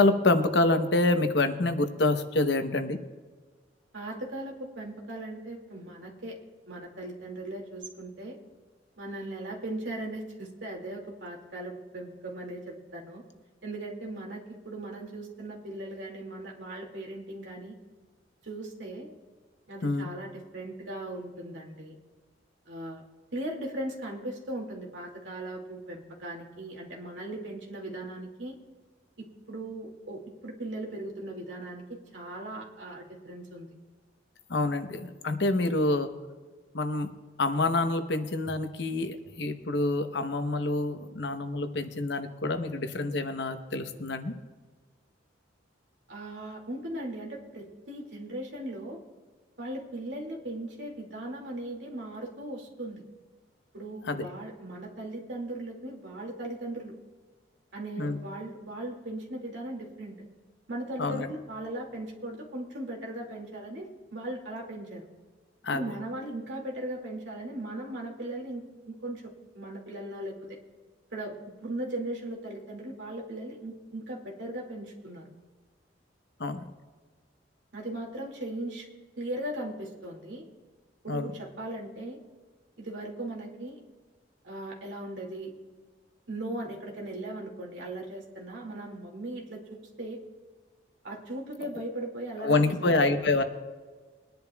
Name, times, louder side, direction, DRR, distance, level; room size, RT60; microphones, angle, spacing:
voice 1, 0.0-3.0 19.8-20.1 34.5-36.1 36.7-37.1 37.4-44.3 54.0-54.3 58.0-58.2 61.0-61.3 65.6-65.9 76.4-76.6 81.1-81.3 92.4-93.4, left 2 dB, 65° left, 7 dB, 0.9 m, -27 dB
voice 2, 3.9-6.4 6.7-8.4 9.0-13.2 13.6-17.7 18.4-19.1 19.7-22.0 22.7-23.0 23.3-28.5 29.2-33.7 46.1-49.0 49.6-53.0 53.7-56.9 57.7-60.1 60.7-65.0 65.7-69.2 69.5-70.6 71.1-71.3 71.6-75.3 77.7-78.8 79.2-80.5 81.0-82.2 82.8-83.8 84.4-85.5 86.3-90.2 91.0-93.0, right 1 dB, 75° right, 0 dB, 2.3 m, -38 dB
22.5 x 10.5 x 2.3 m, 1.4 s
head